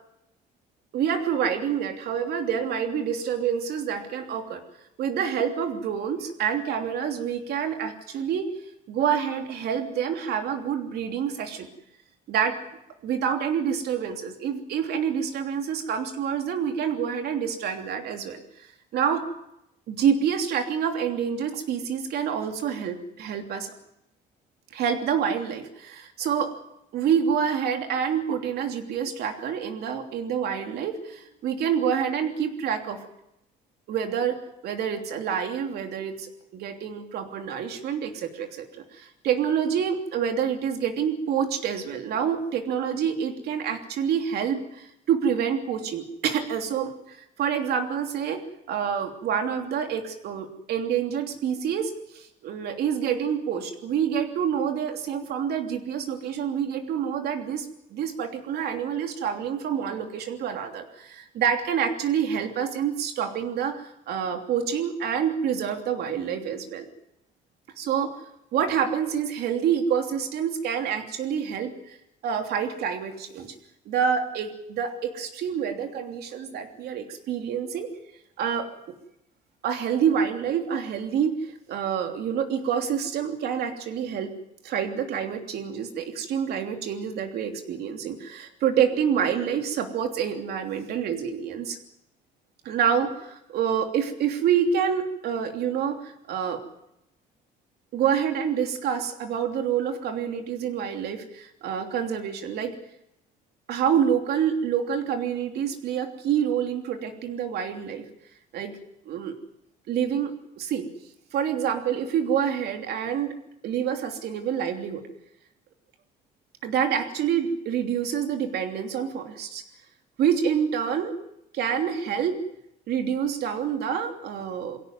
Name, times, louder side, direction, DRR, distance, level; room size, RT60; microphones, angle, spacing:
voice 1, 0.9-4.6 5.0-8.5 8.9-11.7 12.3-12.6 13.0-18.4 18.9-19.2 19.9-23.7 24.7-26.5 26.9-33.0 33.9-34.4 34.6-66.9 67.8-68.2 68.5-72.0 72.2-73.5 73.8-77.9 78.4-78.7 79.6-81.4 81.7-84.3 84.6-91.8 92.6-96.6 97.9-102.7 103.7-108.1 108.5-108.7 109.0-109.4 109.9-110.9 111.3-113.3 113.6-115.0 116.6-119.6 120.2-121.1 121.5-122.4 122.9-124.8, right 8 dB, 70° right, 4 dB, 3.1 m, -27 dB
22.5 x 17.0 x 9.5 m, 0.85 s
cardioid pair, 110°, 17 cm